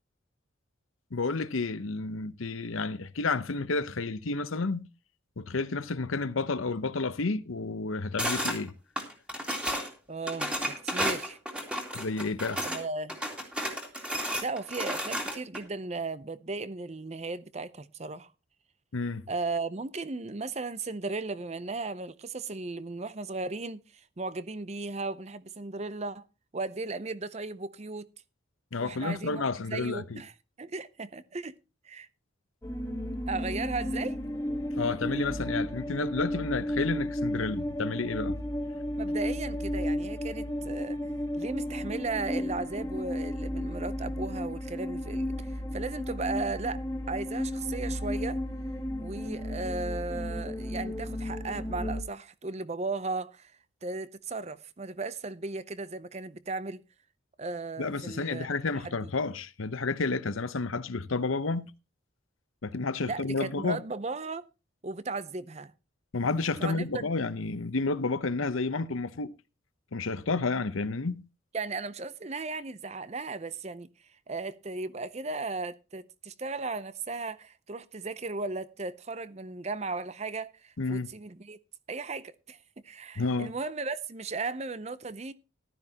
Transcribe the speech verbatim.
بقول لك ايه، انت يعني احكي لي عن فيلم كده تخيلتيه مثلا، وتخيلتي نفسك مكان البطل او البطلة فيه، وهتعملي فيه ايه؟ اه كتير. زي ايه بقى؟ آه، لا هو في افلام كتير جدا. آه، بتضايق من النهايات بتاعتها بصراحة. امم آه، ممكن مثلا سندريلا، بما انها من القصص اللي من واحنا صغيرين معجبين بيها وبنحب سندريلا، وقد ايه الامير ده طيب وكيوت هو واحنا كلنا عايزين اتفرجنا على واحدة سندريلا زيه. اكيد. اغيرها ازاي؟ اه هتعملي مثلا يعني انت دلوقتي بدنا تخيلي انك سندريلا، تعملي ايه بقى؟ مبدئيا كده يعني هي كانت آه، ليه مستحملة العذاب وال- من مرات أبوها والكلام في- فلازم تبقى لا، عايزاها شخصية شوية، و آه، يعني تاخد حقها بمعنى أصح، تقول لباباها، ت- تتصرف، ما تبقاش سلبية كده زي ما كانت بتعمل لا آه، في بس ثانية، دي حاجات هي ما التحدي. اختارتهاش، هي دي حاجات هي لقيتها، زي مثلا ما حدش بيختار بابا ومامته، فاكيد ما حدش لا هيختار دي مرات كانت مرات باباه. باباها وبتعذبها. وما حدش هيختار مرات باباه، فهنفضل. يعني دي مرات باباه كانها زي مامته المفروض، فمش هيختارها يعني، فاهمني؟ يعني انا مش قصدي انها يعني تزعق لها، بس يعني آه، ت- يبقى كده ت- ت- تشتغل على نفسها، تروح تذاكر ولا ت- تتخرج من جامعة ولا حاجة، امم وتسيب البيت اي حاجة. اه المهم بس مش اهم من النقطة دي.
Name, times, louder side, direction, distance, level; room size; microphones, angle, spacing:
voice 1, 1.1-4.9 5.4-8.7 11.9-12.6 18.9-19.3 28.7-30.2 34.8-38.4 57.8-61.7 62.6-63.8 66.1-69.3 69.9-71.3 80.8-81.1 83.2-83.5, left 3 dB, 80° left, 0.9 m, -31 dB
sound 1, 8.2-8.6 9.0-9.9 10.3-12.8 13.1-15.6, equal, 5° right, 2.3 m, -32 dB
voice 2, 10.1-11.4 12.0-12.1 12.6-13.2 14.4-18.3 19.3-26.3 26.5-28.1 28.8-30.3 30.6-31.6 31.8-32.1 33.3-34.2 39.0-41.0 41.3-48.4 49.0-53.5 53.8-56.8 57.4-58.5 58.8-59.1 63.0-64.5 64.8-65.7 66.6-67.1 71.5-73.9 74.3-81.6 81.9-82.6 82.8-85.3, right 3 dB, 30° right, 0.6 m, -36 dB
sound 2, 32.6-52.0, left 1 dB, 15° left, 1.3 m, -33 dB
14.5 x 12.0 x 2.9 m
head